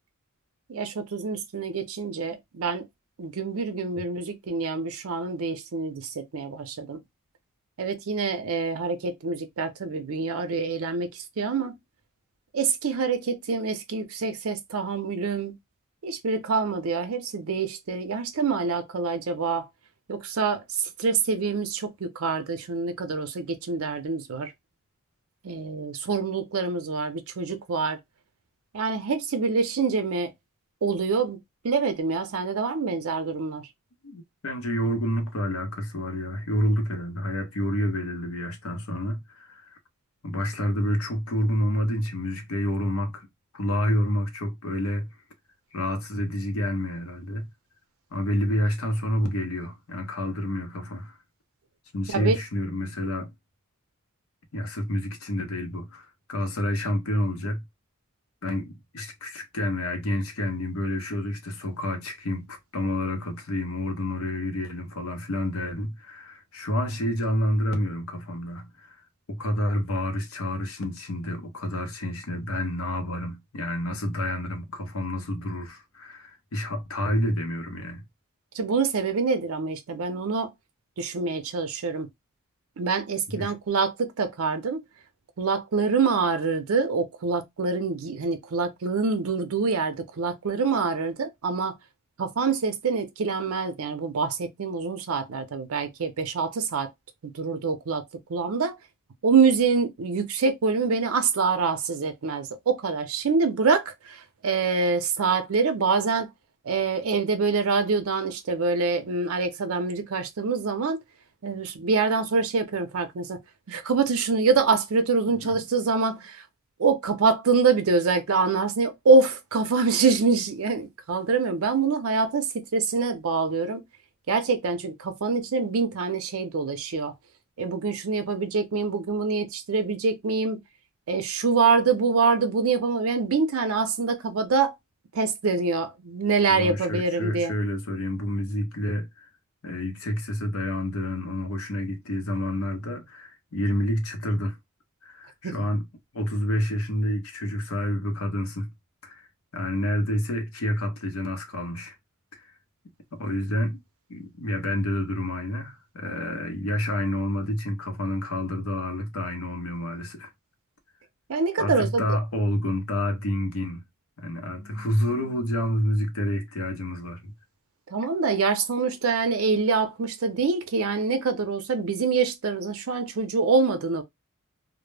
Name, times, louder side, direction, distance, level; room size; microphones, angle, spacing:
voice 1, 0.7-2.8 3.2-7.0 7.8-11.1 11.4-11.7 12.5-15.5 16.0-19.6 20.1-20.6 21.0-24.5 25.4-28.0 28.7-30.3 30.8-31.4 31.6-33.7 52.1-52.4 78.5-80.5 81.0-82.1 82.8-84.8 85.4-91.7 92.2-96.9 97.2-98.0 98.3-98.8 99.2-104.2 104.4-106.3 106.7-111.0 111.4-113.4 113.7-116.4 116.8-123.8 124.3-127.1 127.6-130.6 131.1-134.7 135.1-137.5 145.4-145.5 161.3-162.0 167.9-174.0, right 4 dB, 75° right, 0.5 m, -25 dB
voice 2, 34.0-39.6 40.2-43.3 43.5-45.1 45.7-47.5 48.1-51.2 51.9-53.3 54.5-57.6 58.4-69.0 69.3-78.0 83.3-83.5 115.4-115.6 136.5-139.3 139.6-144.6 145.0-145.9 146.1-148.7 149.0-149.3 149.5-151.9 152.3-152.4 153.1-153.8 154.1-160.3 161.6-163.8 164.2-167.3, left 1 dB, 75° left, 0.7 m, -29 dB
2.1 x 2.0 x 3.1 m
head